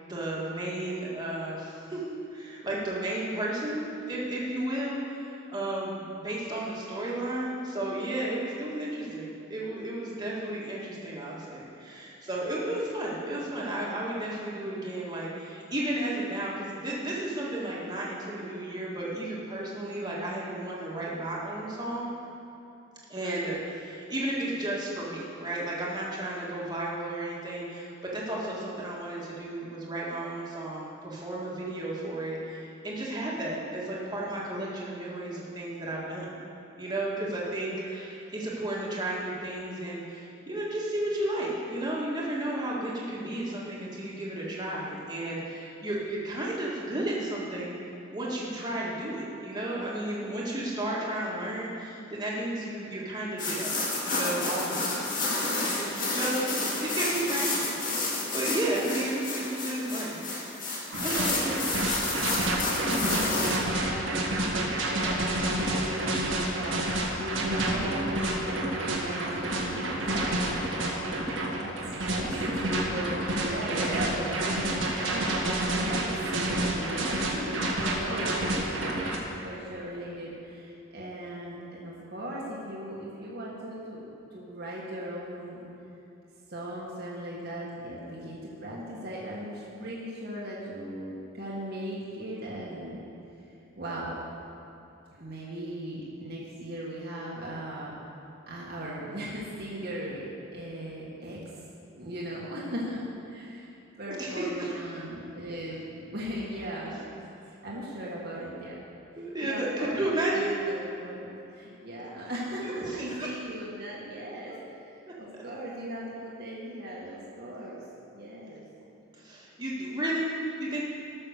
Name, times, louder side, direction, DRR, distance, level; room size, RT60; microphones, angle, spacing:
voice 1, 0.0-3.8 4.1-22.1 23.1-36.3 36.8-47.7 48.1-55.1 55.5-57.8 58.3-60.2 61.0-61.9 104.1-104.8 109.1-110.6 112.6-113.3 114.5-114.6 115.1-115.2 119.1-120.8, right 1 dB, 20° right, -6 dB, 1.9 m, -33 dB
sound 1, 53.4-63.6, left 2 dB, 40° left, 2.1 m, -30 dB
sound 2, 60.9-79.2, right 1 dB, 75° right, 1.6 m, -29 dB
voice 2, 62.9-66.8 67.1-70.5 71.6-72.3 72.5-85.6 86.5-93.0 93.8-94.2 95.2-98.0 98.5-100.2 100.5-101.4 102.0-107.3 107.6-108.8 109.4-110.0 110.3-114.8 115.2-117.8 118.1-118.7, equal, 50° right, -6 dB, 1.6 m, -37 dB
13.5 x 6.2 x 6.6 m, 2.9 s
head